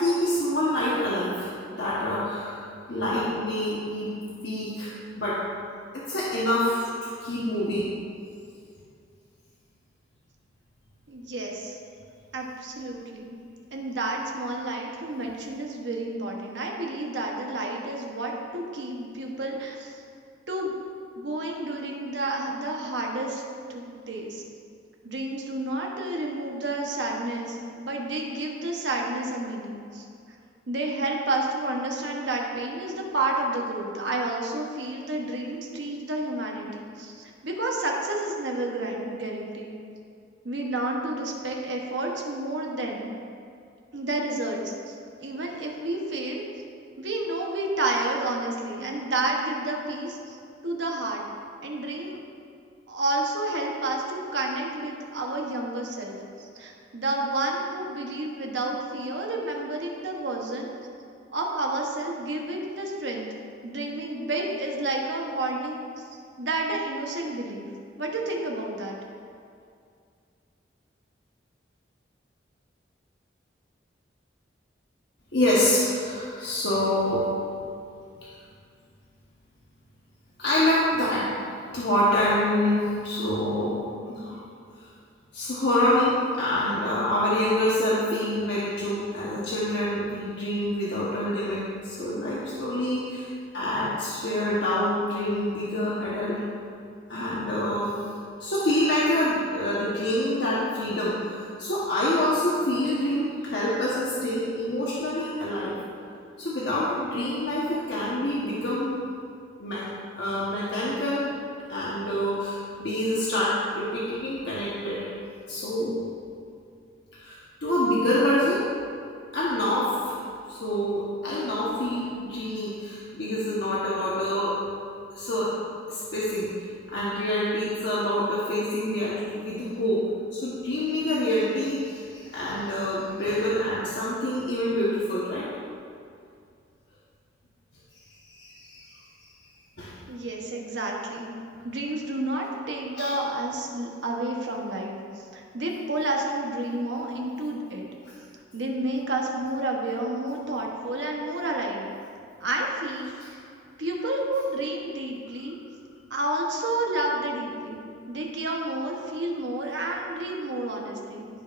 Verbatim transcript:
Maybe small nightlife that uh, light may be weak, but it's uh, enough to keep moving. Yes, absolutely. And that small light you mentioned is very important. I believe that the light is what to keep people to going during the the hardest days. Dreams do not uh, remove the sadness, but they give the sadness a meaning. They help us to understand that pain is the part of the growth. I also feel the dreams teach the humanity because success is never guaran- guaranteed. We learn to respect efforts more than the results. Even if we fail, we know we tired honestly, and that gives the peace to the heart. And dream also help us to connect with our younger self, the one who believed without fear, remembering the version of ourselves, giving the strength. Dreaming big is like a warning that the innocent belief. What do you think about that? Yes. So I love that thought, and so so hormoning and uh, our younger self feel big too. As a children, we dream without a limit. So life slowly adds fear, doubt, dream bigger, adult, and uh, so feel like a uh, reclaiming that freedom. So I also feel dream help us stay emotionally alive. So without a dream life, it can be become me- uh, mechanical, and uh, days start repeating connected. So to a bigger version, and now f- so I now feel dreaming because it's not about a so spacing and reality, it's about uh, facing reality with hope. So dream make a reality and uh, bearable and something even beautiful, right? Yes, exactly. Dreams do not take the us l- away from life. They pull us to dream more into it. They make us more aware, more thoughtful, and more alive. I feel people who dream deeply also love the deeply. They care more, feel more, and live more honestly.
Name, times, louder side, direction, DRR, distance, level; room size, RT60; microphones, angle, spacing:
voice 1, 0.0-1.5 1.8-4.2 4.4-5.4 6.1-7.9 75.3-77.3 80.4-81.3 81.7-83.7 84.1-84.4 85.3-96.4 97.1-97.9 98.4-105.7 106.4-109.0 109.6-109.8 110.2-111.3 111.7-115.1 115.5-116.0 117.2-118.6 119.3-120.2 120.5-124.5 125.1-125.5 125.9-126.5 126.9-130.0 130.3-135.5 138.2-139.0 139.8-139.9 142.9-143.1 153.2-153.3, left 1 dB, 65° left, -8 dB, 1.2 m, -26 dB
voice 2, 11.1-11.8 12.3-13.4 13.7-20.0 20.5-20.7 21.2-23.4 23.7-24.4 25.0-30.1 30.7-39.8 40.4-43.1 43.9-44.9 45.2-46.4 47.0-50.4 50.6-51.2 51.6-52.2 52.9-56.2 56.5-60.7 61.3-63.3 63.6-66.0 66.4-67.7 68.0-69.0 140.1-141.3 141.6-147.8 148.5-151.9 152.4-153.1 153.8-155.6 156.1-161.3, right 2 dB, 75° right, 0 dB, 1.0 m, -30 dB
15.0 x 5.3 x 2.5 m, 2.3 s
head